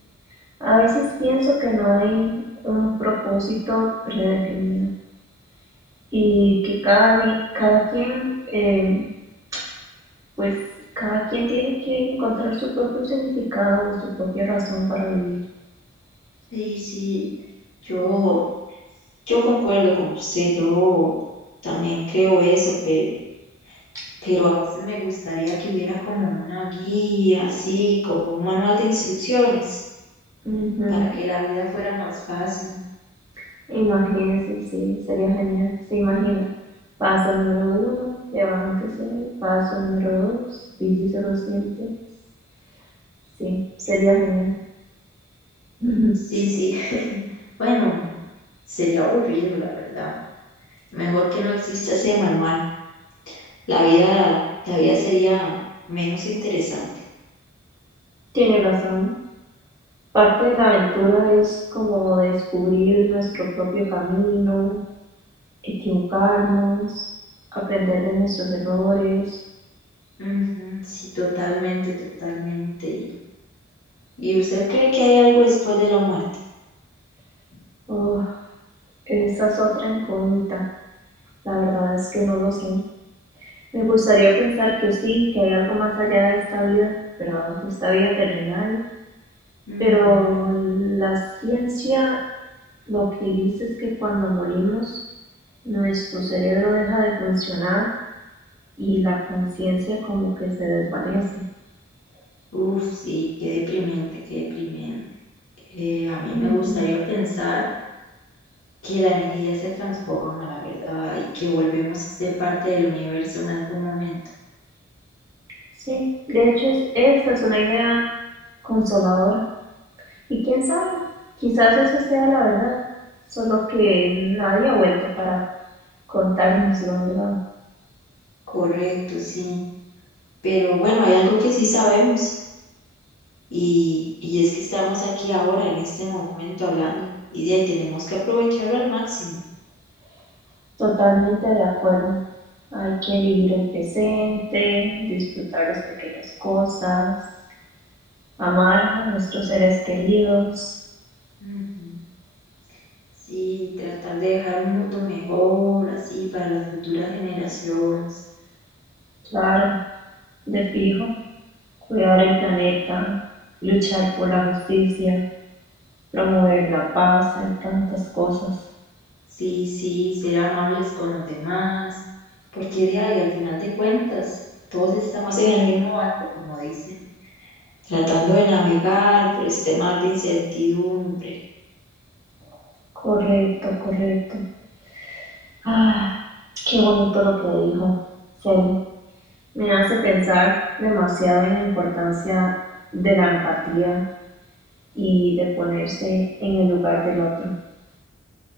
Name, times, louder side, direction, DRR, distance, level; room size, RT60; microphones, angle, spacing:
voice 1, 0.6-4.9 6.1-9.1 10.4-10.6 11.0-15.4 30.4-31.2 33.7-36.5 37.0-40.5 40.8-41.9 43.4-44.6 45.8-46.2 58.3-59.1 60.1-64.8 65.6-67.0 67.5-69.4 77.9-78.3 79.1-80.6 81.4-82.8 83.7-88.8 89.8-92.2 92.9-95.0 95.6-97.9 98.8-101.4 106.3-106.9 115.9-118.0 118.6-119.4 120.3-121.0 121.4-122.8 123.3-125.4 126.1-127.4 140.8-142.2 142.7-145.2 145.5-147.2 148.4-150.7 159.3-159.8 160.5-161.1 161.9-163.2 163.6-165.2 166.1-168.5 183.0-184.4 184.9-185.2 185.6-186.1 186.7-187.9 188.4-188.8 189.5-192.5 192.9-194.0 194.9-197.5, equal, 15° right, -7 dB, 0.6 m, -20 dB
voice 2, 16.5-17.2 17.8-18.4 19.3-21.2 21.6-23.1 24.2-29.8 30.9-32.8 46.3-47.2 47.6-48.2 48.7-50.1 50.9-52.6 53.3-53.4 53.7-55.6 55.9-56.9 70.2-71.9 72.2-73.2 74.2-76.2 89.7-90.4 102.5-105.0 105.7-107.7 108.8-114.2 128.5-129.6 130.4-132.3 133.5-137.1 137.3-139.4 151.4-152.0 153.3-158.1 169.4-171.9 172.5-174.2 174.7-176.1 176.4-176.7 177.9-181.3, left 1 dB, 70° left, -8 dB, 0.9 m, -21 dB
2.5 x 2.3 x 2.2 m, 1.1 s
head